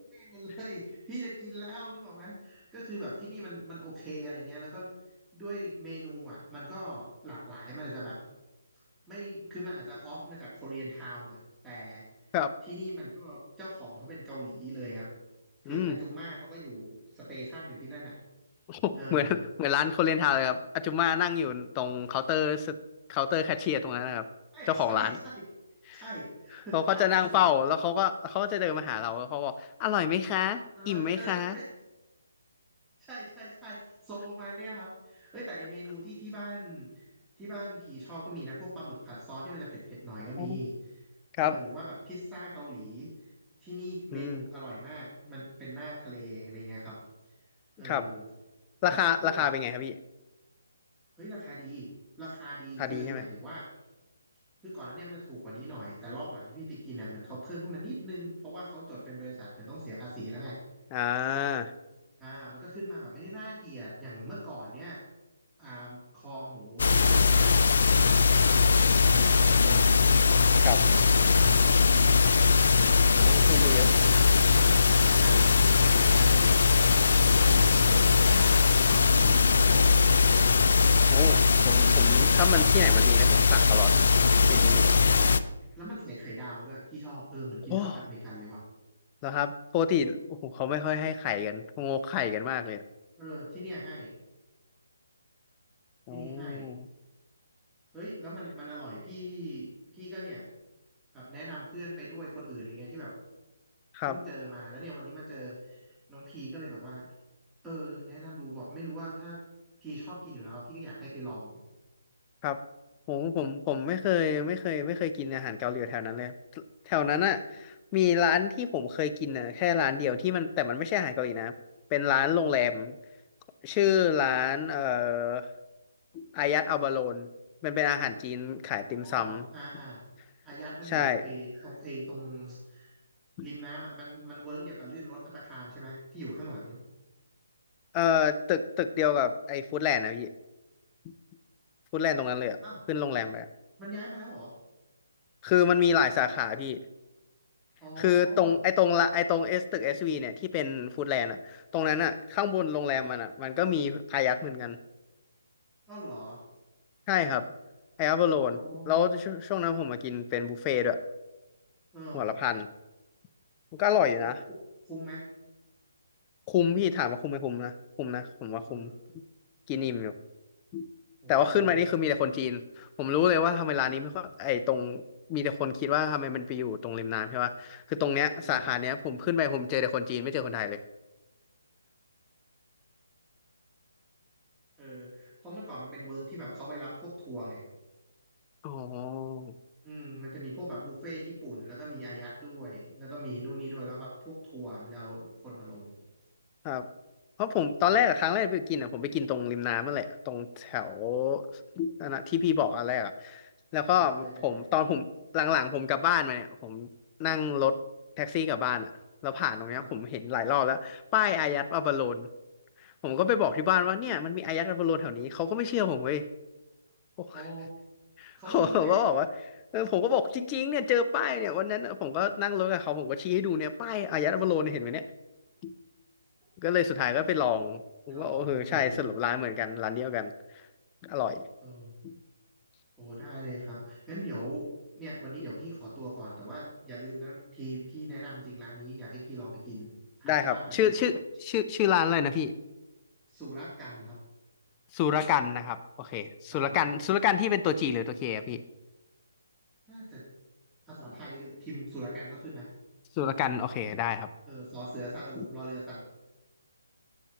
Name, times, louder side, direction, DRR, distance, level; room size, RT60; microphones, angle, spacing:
voice 1, 0.1-4.9 5.3-8.2 9.1-11.4 11.6-12.0 12.6-15.1 15.6-18.1 18.9-19.4 24.5-24.7 25.0-25.3 25.9-27.5 30.7-31.6 33.0-37.1 37.4-41.0 41.4-43.1 43.6-47.0 47.8-48.2 48.9-49.5 51.2-51.9 52.2-53.7 54.6-60.6 62.2-65.0 65.6-68.1 68.4-72.4 74.6-76.6 77.4-80.0 85.1-85.4 85.8-88.6 93.2-94.1 96.1-96.7 97.9-99.7 99.9-100.4 101.1-103.1 104.1-107.0 107.6-109.4 109.8-111.6 128.8-130.0 130.4-133.0 133.4-136.8 142.6-142.8 143.8-144.5 147.8-148.6 155.9-156.4 158.5-159.1 161.9-162.3 164.2-164.3 164.8-165.2 168.6-168.9 171.2-171.8 178.4-178.7 184.8-187.6 189.8-195.9 197.8-198.0 203.8-204.6 209.7-209.9 217.3-217.7 218.4-218.9 228.1-229.0 231.6-231.9 233.0-234.7 234.9-239.9 240.2-240.9 243.3-244.2 246.5-246.9 249.9-250.2 250.9-252.7 254.5-256.0, right 1 dB, 10° right, -11 dB, 2.9 m, -41 dB
voice 2, 15.7-16.0 18.7-22.7 23.1-24.2 24.7-25.2 25.9-26.0 26.7-31.6 40.4-40.6 41.4-41.6 44.1-44.4 47.8-48.1 48.8-50.0 52.8-53.2 60.9-61.7 70.6-70.8 73.2-73.9 81.1-84.0 84.5-84.9 87.7-87.9 89.2-92.8 96.1-96.8 103.9-104.2 112.4-112.6 113.1-121.5 121.9-122.9 123.6-125.5 126.1-127.3 127.6-129.5 130.9-131.2 133.4-133.5 137.9-140.3 141.9-142.6 142.9-143.5 145.4-146.8 148.0-154.8 157.1-157.5 158.0-158.6 158.9-161.0 162.1-162.7 163.7-164.4 166.5-167.7 168.0-168.9 169.7-170.1 170.7-170.9 171.3-175.0 175.3-180.8 188.6-189.5 196.6-196.9 197.4-201.4 201.8-203.4 203.7-205.1 205.3-206.9 207.2-207.8 208.2-208.9 209.2-212.3 213.0-216.3 217.2-217.4 218.2-219.3 219.7-225.0 225.6-225.7 226.6-227.8 228.1-230.3 231.0-231.5 232.0-232.1 240.2-242.5 244.9-248.6 253.2-254.3 255.4-255.5, left 9 dB, 20° left, 10 dB, 0.6 m, -28 dB
sound 1, 66.8-85.4, left 5 dB, 60° left, 0.6 m, -21 dB
17.5 x 7.0 x 3.0 m, 1.0 s
hypercardioid pair, 155°, 0 cm